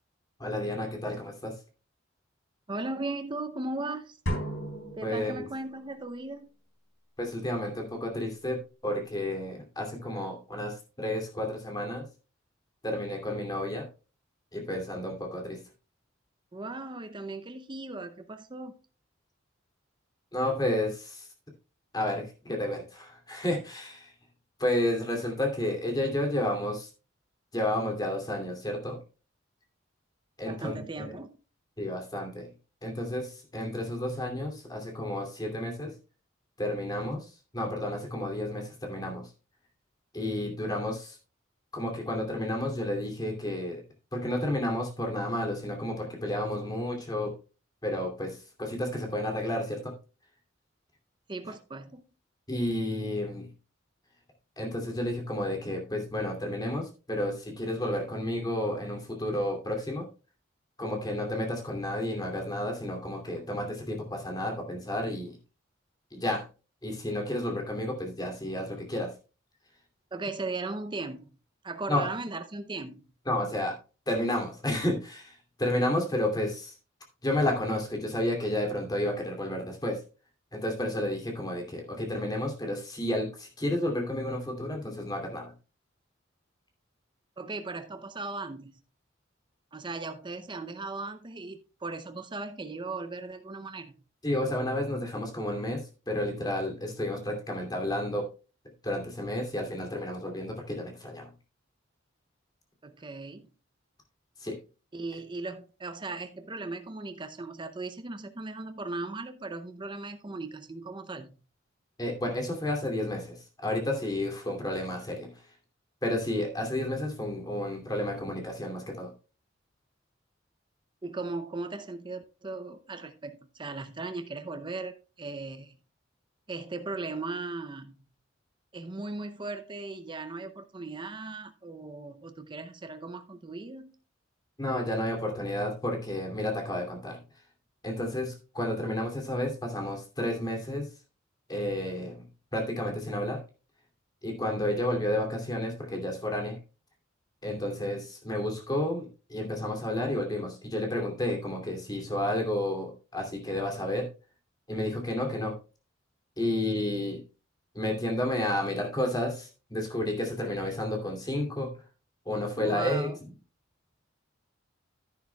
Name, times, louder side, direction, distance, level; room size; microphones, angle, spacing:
voice 1, 0.4-1.5 5.0-5.5 7.2-12.0 12.8-13.9 14.5-15.6 20.3-21.3 21.9-24.1 24.6-26.9 27.5-29.0 30.4-31.2 31.8-32.5 32.8-35.9 36.6-39.3 40.1-41.2 41.7-43.8 44.1-47.3 47.8-49.9 52.5-53.5 54.6-60.0 60.8-65.4 66.1-66.4 66.8-69.1 71.9-72.1 73.3-73.7 74.1-76.7 77.2-80.0 80.5-85.5 94.2-95.8 96.1-98.3 98.8-101.3 104.4-104.6 112.0-115.3 116.0-119.1 134.6-137.2 137.8-140.9 141.5-142.3 142.5-143.4 144.2-146.6 147.4-154.1 154.7-155.5 156.4-157.2 157.7-161.7 162.3-163.1, left 1 dB, 20° left, 2.6 m, -31 dB
voice 2, 2.7-4.2 5.0-6.5 16.5-18.8 30.5-31.4 51.3-52.0 70.1-71.4 71.6-73.1 87.4-88.8 89.7-94.0 102.8-103.5 104.9-111.4 121.0-125.8 126.5-128.0 128.7-133.9 162.6-163.2, right 3 dB, 25° right, 0.6 m, -37 dB
sound 1, 4.3-5.9, equal, 80° left, 3.7 m, -35 dB
10.5 x 10.5 x 2.3 m
head